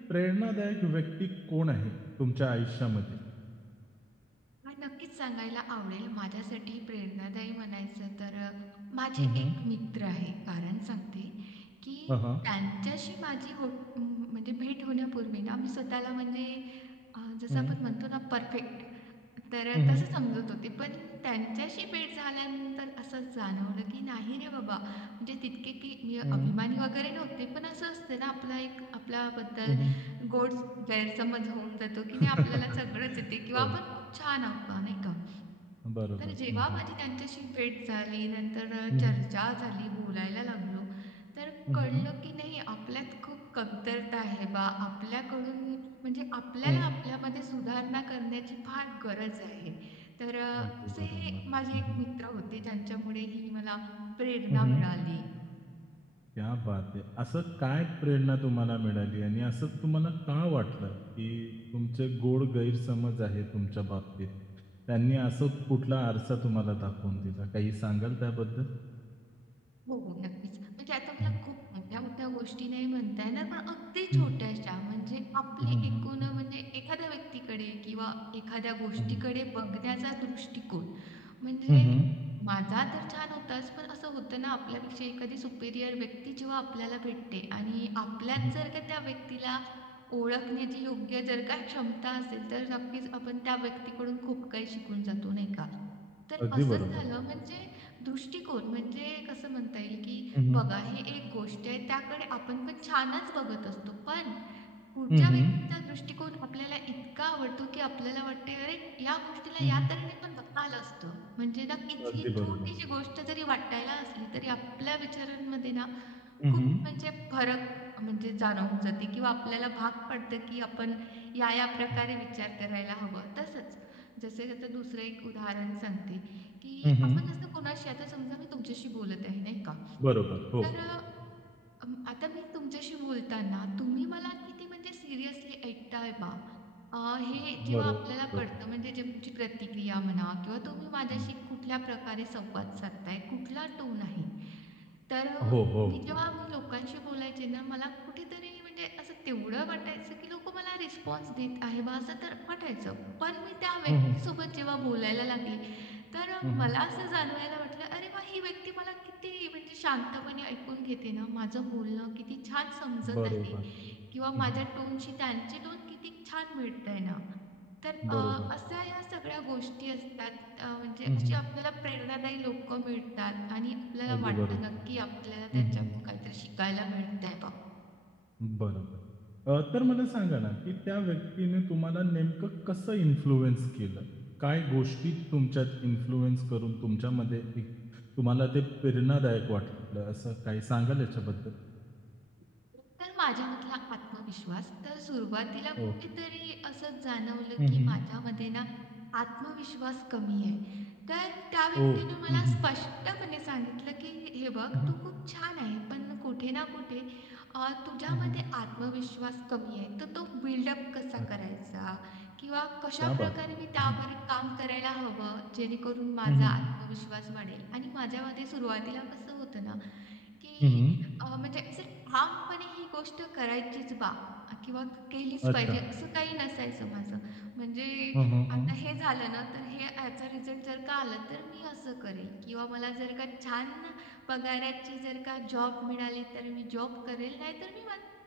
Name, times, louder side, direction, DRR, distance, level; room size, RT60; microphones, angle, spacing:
voice 1, 0.1-3.2 9.2-9.5 12.1-12.4 17.5-17.8 19.7-20.1 26.2-26.6 29.6-29.9 32.1-32.4 33.1-33.2 33.5-33.7 35.8-36.8 38.9-39.2 41.7-42.1 46.6-46.9 50.6-51.4 51.7-52.0 54.5-54.8 56.4-64.3 64.9-68.7 71.2-71.4 74.1-74.3 75.6-76.3 79.0-79.2 81.7-82.1 88.4-88.5 96.4-97.0 100.3-100.6 105.1-105.6 109.6-109.9 112.0-112.7 116.4-116.8 121.9-122.0 126.8-127.2 130.0-130.7 137.6-138.0 138.3-138.4 141.1-141.3 145.4-146.0 153.9-154.2 156.4-156.7 163.0-163.6 164.4-164.6 168.0-168.5 171.1-171.4 174.1-174.6 175.5-175.9 178.4-178.9 179.5-184.0 184.4-187.6 188.2-191.5 195.8-195.9 197.6-198.0 201.8-202.0 202.3-202.6 204.7-204.9 208.1-208.4 211.2-211.3 213.0-213.3 213.8-214.0 216.2-216.7 220.6-221.0 225.4-225.8 228.1-228.7, right 1 dB, 10° right, 4 dB, 0.5 m, -29 dB
voice 2, 4.6-8.5 8.9-12.1 12.4-18.6 18.9-19.1 19.5-28.7 29.1-30.5 30.8-33.8 34.1-35.4 36.2-45.8 46.0-50.7 50.9-53.8 54.2-55.2 69.9-70.3 70.8-81.9 82.4-89.6 90.1-95.7 96.3-104.7 104.9-105.4 105.7-116.2 116.5-117.6 118.0-130.0 130.6-131.0 131.8-136.4 136.9-144.8 145.1-145.5 145.8-153.9 154.2-158.9 159.2-166.0 166.2-167.2 167.8-177.5 192.7-198.7 199.1-220.8 221.2-224.2 224.6-224.9 225.1-225.8 226.1-238.0, right 3 dB, 90° right, 7 dB, 1.0 m, -36 dB
24.5 x 11.0 x 5.1 m, 2.2 s
head